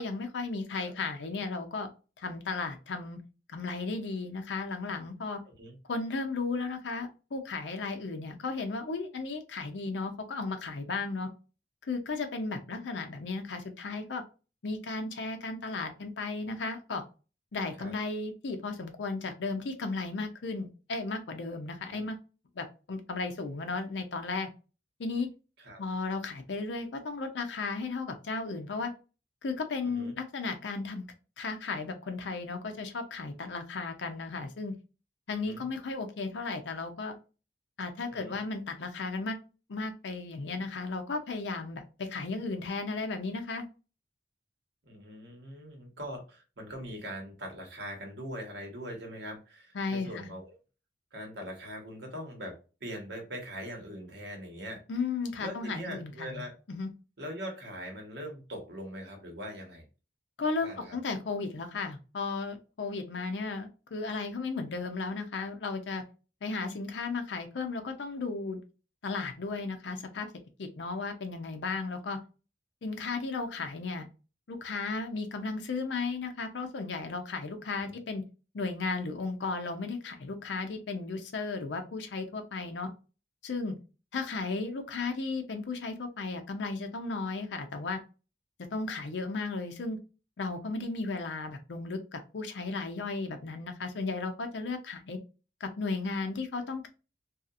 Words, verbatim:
ยังไม่ค่อยมีใครขายเนี่ยเราก็ทำตลาดทำกำไรได้ดีนะคะหลังๆพออือฮึคนเริ่มรู้แล้วนะคะผู้ขายรายอื่นเนี่ยเขาเห็นว่าอุ๊ยอันนี้ขายดีเนาะเขาก็เอามาขายบ้างเนาะคือก็จะเป็นแบบลักษณะแบบนี้นะคะสุดท้ายก็มีการแชร์การตลาดกันไปนะคะก็ได้กำไรครับที่พอสมควรจากเดิมที่กำไรมากขึ้นเอ๊ยมากกว่าเดิมนะคะเอ๊ยมากแบบกำกำไรสูงอะเนาะในตอนแรกทีนี้พอครับเราขายไปเรื่อยๆก็ต้องลดราคาให้เท่ากับเจ้าอื่นเพราะว่า คือก็เป็นอือฮึลักษณะการทำคค้าขายแบบคนไทยเนาะก็จะชอบขายตัดราคากันน่ะค่ะซึ่งทางนี้อืมก็ไม่ค่อยโอเคเท่าไรแต่เราก็อ่าถ้าเกิดว่ามันตัดราคากันมากมากไปอย่างเงี้ยนะคะเราก็พยายามแบบไปขายอย่างอื่นแทนอะไรแบบนี้นะคะ อืมก็มันก็มีการตัดราคากันด้วยอะไรด้วยใช่ไหมครับใช่ในส่วนของค่ะการตัดราคาคุณก็ต้องแบบเปลี่ยนไปไปขายอย่างอื่นแทนอย่างเงี้ยอืมค่ะต้องหาอแล้วทีเนี้ยย่างอื่นขายเวลาอือฮึ แล้วยอดขายมันเริ่มตกลงไหมครับหรือว่ายังไงก็เริ่มตกตั้งแต่บ้างครับโควิดแล้วค่ะพอโควิดมาเนี่ยคืออะไรก็ไม่เหมือนเดิมแล้วนะคะเราจะไปหาสินค้ามาขายเพิ่มเราก็ต้องดูตลาดด้วยนะคะสภาพเศรษฐกิจเนาะว่าเป็นยังไงบ้างแล้วก็สินค้าที่เราขายเนี่ยลูกค้ามีกำลังซื้อไหมนะคะเพราะส่วนใหญ่เราขายลูกค้าที่เป็นหน่วยงานหรือองค์กรเราไม่ได้ขายลูกค้าที่เป็นยูสเซอร์หรือว่าผู้ใช้ทั่วไปเนาะซึ่งถ้าขายลูกค้าที่เป็นผู้ใช้ทั่วไปอะกำไรจะต้องน้อยค่ะแต่ว่าจะต้องขายเยอะมากเลยซึ่ง เราก็ไม่ได้มีเวลาแบบลงลึกกับผู้ใช้รายย่อยแบบนั้นนะคะส่วนใหญ่เราก็จะเลือกขายกับหน่วยงานที่เขาต้อง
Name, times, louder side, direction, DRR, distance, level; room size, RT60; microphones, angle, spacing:
voice 1, 0.0-1.9 2.2-3.2 3.5-5.4 5.9-11.3 11.9-14.2 14.6-17.0 17.5-22.2 22.6-24.5 25.0-25.3 25.8-28.9 29.4-31.0 31.4-34.7 35.3-37.1 37.8-39.4 39.7-43.6 49.7-50.3 54.9-56.9 60.4-66.0 66.4-68.6 69.0-70.3 70.6-72.2 72.8-74.1 74.5-78.2 78.5-82.9 83.4-83.8 84.1-88.0 88.7-90.0 90.4-95.2 95.6-96.9, left 3 dB, 75° left, 6 dB, 0.5 m, -35 dB
voice 2, 29.8-30.1 35.4-35.7 38.1-38.4 44.8-50.6 51.1-54.8 55.4-56.5 57.2-59.9 60.6-61.0 77.9-78.0, equal, 70° right, 2 dB, 1.1 m, -42 dB
2.8 x 2.4 x 2.4 m, 0.32 s
head